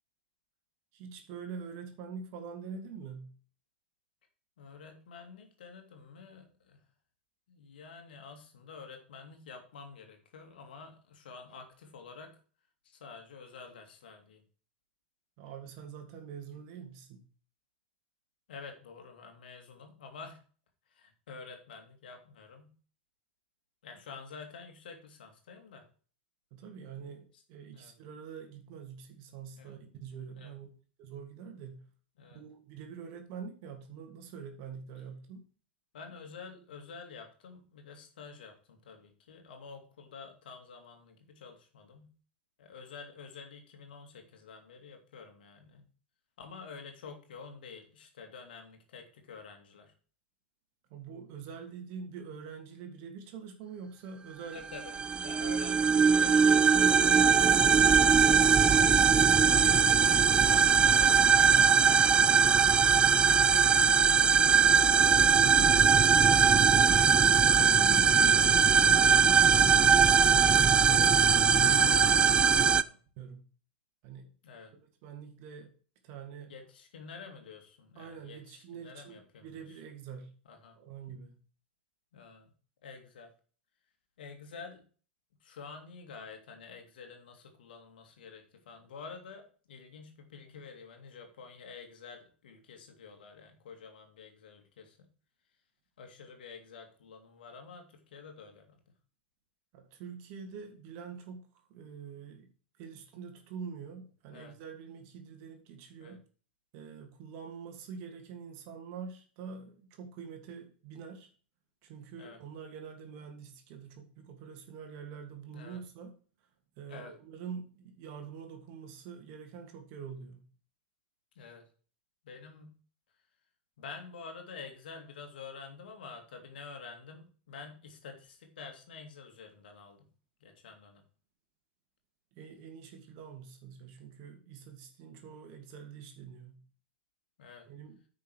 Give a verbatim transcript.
Hiç böyle öğretmenlik falan denedin mi? Öğretmenlik denedim mi? Yani aslında öğretmenlik yapmam gerekiyor ama şu an aktif olarak sadece özel derslerdeyim. Abi sen zaten mezunu değil misin? Evet, doğru, ben mezunum ama öğretmenlik yapmıyorum. Yani şu an zaten yüksek lisanstayım da. Ha, tabii yani e, ikisi Evet, bir arada gitmez. Yüksek lisansla evet, İngilizce evet, öğretmenlik zor gider de. evet. Bu birebir öğretmenlik mi yaptın? Na- Nasıl öğretmenlikler yaptın? Ben özel özel yaptım. Bir de staj yaptım tabii ki. Ama okulda tam zamanlı gibi çalışmadım. E, Özel özeli iki bin on sekizden beri yapıyorum yani. Ama öyle çok yoğun değil. İşte dönemlik tek tük öğrenciler. Ha, bu özel dediğin bir öğrenciyle birebir çalışma mı yoksa özel... Tabii, tabii. Yani öğrenciyle birebir yani özel öğrenciyle Bilmiyorum. Hani evet. öğretmenlikle bir tane Yetişkinlere mi diyorsun? Yani aynen yetişkinler yetişkinlere mi için yapayım birebir diyorsun? Excel Aha. falan gibi. Yani Excel. Excel şu an iyi gayet, hani Excel'in nasıl kullanılması gerektiği falan. Bu arada ilginç bir bilgi vereyim. Hani Japonya Excel ülkesi diyorlar, yani kocaman bir Excel ülkesi. Aşırı bir Excel kullanımı var ama Türkiye'de de öyle herhalde. Ya, Türkiye'de bilen çok e, el üstünde tutulmuyor. Hani Evet, Excel bilmek iyidir denip geçiliyor. evet, E, kullanması gereken insanlar da çok kıymete biner. Çünkü evet, onlar genelde mühendislik ya da çok büyük operasyonel yerlerde evet, bulunuyorsa e, evet, onların yardımına dokunması gereken çok yer oluyor. evet. Benim ben bu arada Excel biraz öğrendim ama tabii ne öğrendim? Ben istatistik dersini Excel üzerinden aldım geçen dönem. En, en iyi şekilde almışsınız ya. Çünkü istatistiğin çoğu Excel'de işleniyor. Evet. Benim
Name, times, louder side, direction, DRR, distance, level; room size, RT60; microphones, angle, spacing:
voice 1, 0.9-3.3 15.4-17.2 24.1-24.2 26.5-30.7 31.0-31.9 32.3-35.4 50.9-54.6 54.9-55.0 65.1-67.0 67.4-72.4 73.2-73.4 74.0-74.3 75.0-75.7 76.0-76.5 78.0-80.3 80.8-81.4 99.7-101.4 101.7-102.5 102.8-106.2 106.7-111.3 111.8-116.1 116.8-120.4 132.3-136.6 137.7-138.0, right 6 dB, 50° right, 4 dB, 2.7 m, -45 dB
voice 2, 4.6-6.8 7.5-12.4 12.8-14.4 18.5-20.4 20.9-22.7 23.8-25.8 27.7-27.9 29.6-29.7 30.4-30.5 32.2-32.4 35.9-42.1 42.6-45.9 46.4-49.9 54.5-59.6 60.2-64.9 72.7-73.0 74.4-74.7 76.5-79.8 80.5-80.8 82.1-82.5 82.8-83.3 84.2-84.8 85.4-95.1 96.0-98.8 104.3-104.5 106.0-106.2 112.2-112.4 115.5-115.8 116.9-117.1 121.4-121.6 122.2-122.8 123.8-130.1 130.4-131.0 137.4-137.7, left 5 dB, 65° left, 5 dB, 2.4 m, -49 dB
sound 1, 54.7-72.8, right 6 dB, 20° right, 0.4 m, -21 dB
9.5 x 6.2 x 4.8 m, 0.40 s
figure-of-eight pair, 85°, 5 cm